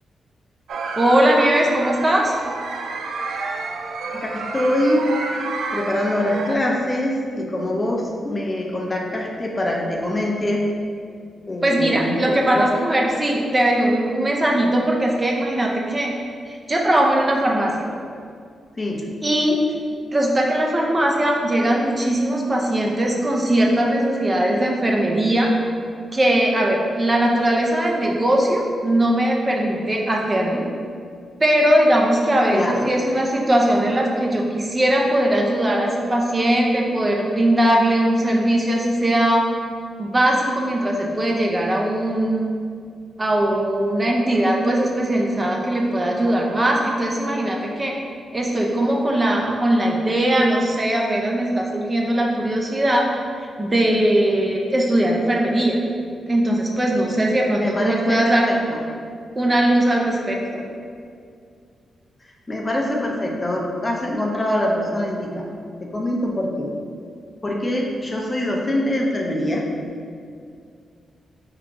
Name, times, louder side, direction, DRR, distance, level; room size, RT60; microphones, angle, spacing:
sound 1, 0.7-6.6, right 3 dB, 80° right, 0.3 m, -30 dB
voice 1, 1.0-2.3 2.6-2.7 11.6-16.1 16.5-17.7 19.2-19.6 20.1-25.5 26.1-30.6 31.4-39.4 40.0-42.5 43.2-48.0 48.3-53.1 53.6-55.8 56.3-58.5 59.3-60.6, right 1 dB, 30° right, -1 dB, 0.7 m, -20 dB
voice 2, 4.1-5.1 5.7-10.7 11.5-12.7 18.8-19.0 32.5-32.9 57.6-58.8 62.5-65.5 65.8-66.7 67.4-69.7, left 1 dB, 30° left, -1 dB, 0.7 m, -24 dB
3.8 x 2.8 x 4.7 m, 2.2 s
cardioid pair, 60°, 0 cm